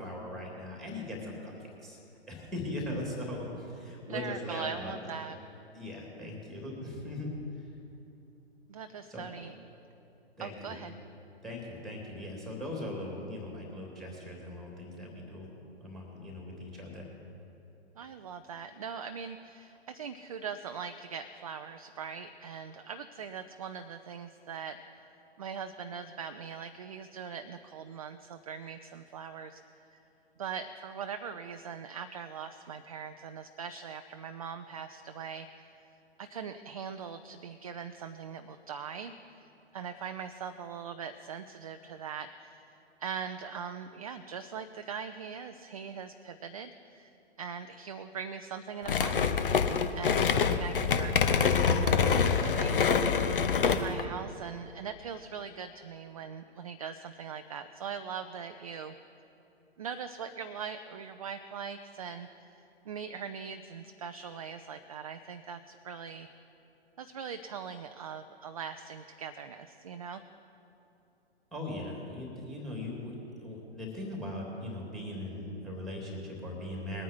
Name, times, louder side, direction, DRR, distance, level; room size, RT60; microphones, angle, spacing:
voice 1, 0.0-1.5 1.8-2.0 2.3-4.9 5.7-7.3 9.1-9.2 10.4-10.7 11.4-15.5 15.8-17.1 71.5-77.0, left 1 dB, ahead, 0 dB, 2.6 m, -39 dB
voice 2, 4.1-5.4 8.7-9.6 10.4-11.0 18.0-24.8 25.4-29.6 29.9-30.0 30.4-35.6 36.2-39.1 39.7-42.7 43.0-47.1 47.4-49.4 50.0-52.9 53.6-58.9 59.8-66.3 67.0-70.2, right 7 dB, 35° right, 8 dB, 0.4 m, -41 dB
sound 1, 48.9-54.0, left 6 dB, 50° left, 0.9 m, -26 dB
21.0 x 9.1 x 4.6 m, 2.7 s
figure-of-eight pair, 120°, 34 cm